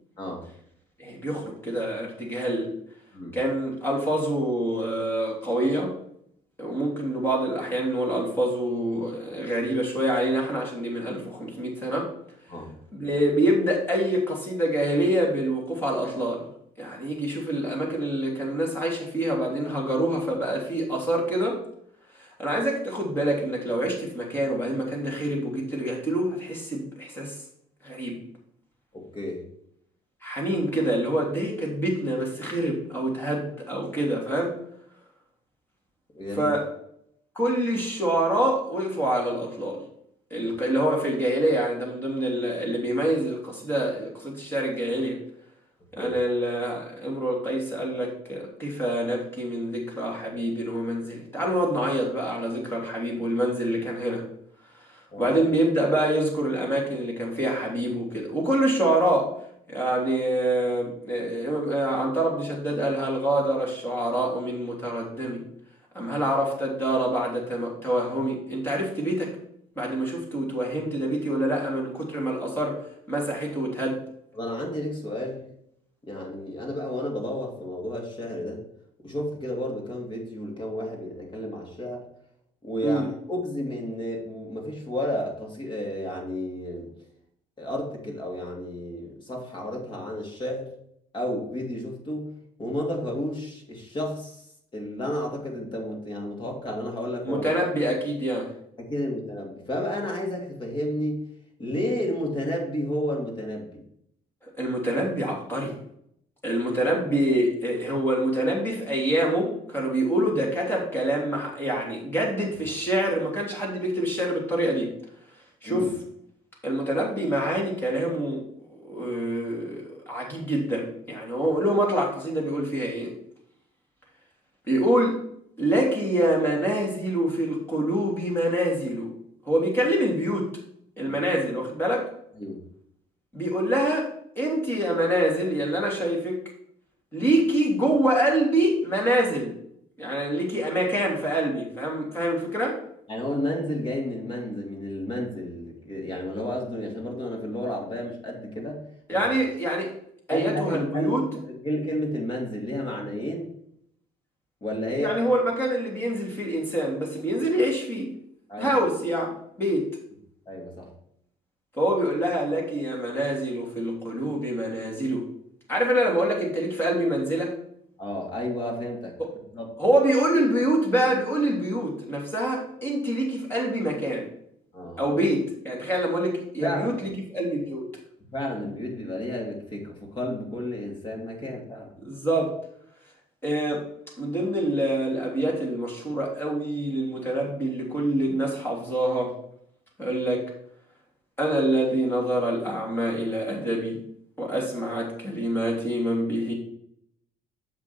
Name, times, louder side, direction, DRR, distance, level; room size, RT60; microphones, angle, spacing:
voice 1, 1.0-2.7 3.3-5.9 6.6-12.1 12.9-16.5 16.8-21.6 22.1-27.4 27.8-28.2 30.2-34.6 36.3-36.6 37.3-39.8 40.3-45.2 45.9-54.2 54.9-59.3 59.7-65.4 65.9-69.3 69.8-72.8 73.1-74.0 82.8-83.1 97.2-98.5 104.4-105.8 106.4-114.9 115.6-115.9 116.6-123.1 124.7-125.2 125.6-129.1 129.4-130.5 131.0-132.1 133.3-134.1 134.3-136.4 137.1-139.5 140.0-142.8 149.1-149.9 150.3-151.2 154.9-158.1 158.6-159.9 161.8-165.3 165.7-167.5 169.2-169.3 169.8-174.3 175.0-177.8 182.0-182.5 183.4-183.8 184.2-189.3 190.0-190.4 191.4-194.0 194.4-196.5, right 1 dB, 15° left, -2 dB, 3.2 m, -26 dB
voice 2, 28.9-29.4 36.1-36.5 40.4-40.5 46.0-46.1 55.1-55.4 74.3-75.5 76.0-78.6 79.0-82.0 82.6-86.9 87.6-90.7 91.1-92.3 92.6-94.4 94.7-97.4 98.8-101.2 101.6-103.8 115.6-115.9 131.0-131.2 132.4-132.6 143.1-148.8 149.1-149.2 150.3-153.5 154.6-155.3 158.5-158.7 160.5-160.9 168.0-169.1 169.5-169.7 174.7-175.0 176.6-177.1 178.3-181.9, left 1 dB, 30° left, 0 dB, 2.7 m, -31 dB
7.5 x 5.9 x 4.4 m, 0.70 s
cardioid pair, 110°, 17 cm